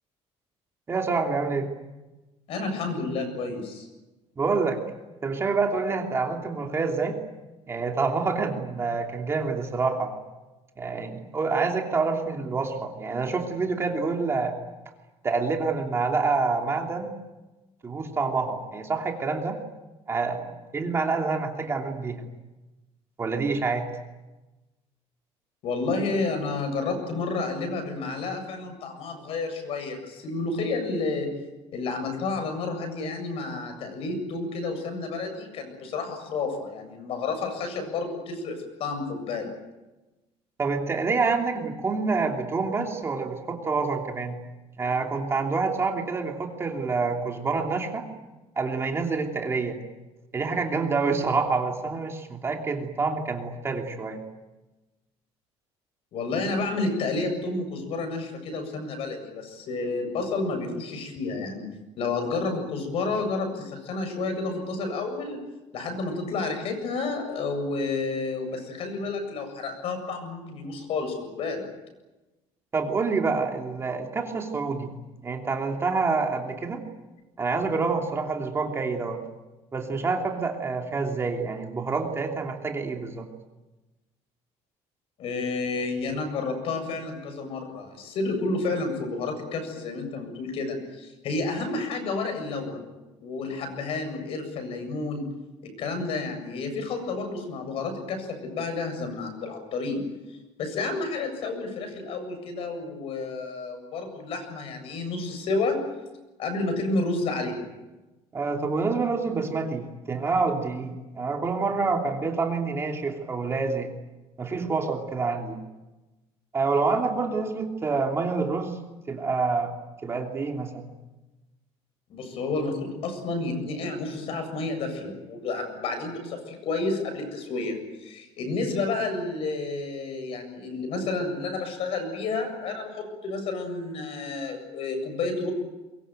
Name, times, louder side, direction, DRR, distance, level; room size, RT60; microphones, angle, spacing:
voice 1, 0.9-1.7 4.4-4.8 5.2-7.2 7.7-10.1 10.8-14.6 15.2-17.1 17.8-19.6 20.1-20.4 20.7-22.2 23.2-23.9 40.6-44.4 44.8-48.0 48.6-49.8 50.3-54.2 72.7-74.9 75.2-76.8 77.4-79.2 79.7-83.3 108.3-113.9 114.4-115.6 116.5-118.8 119.1-119.7 120.0-120.9, right 4 dB, 20° right, 2 dB, 3.0 m, -27 dB
voice 2, 2.5-3.9 25.6-31.3 31.7-39.5 56.1-61.7 62.0-65.4 65.7-71.7 85.2-92.8 93.2-95.3 95.8-100.0 100.6-105.8 106.4-107.6 122.1-127.8 128.0-135.5, left 3 dB, 55° left, 6 dB, 7.6 m, -30 dB
23.5 x 22.5 x 9.2 m, 1.1 s
cardioid pair, 155°, 12 cm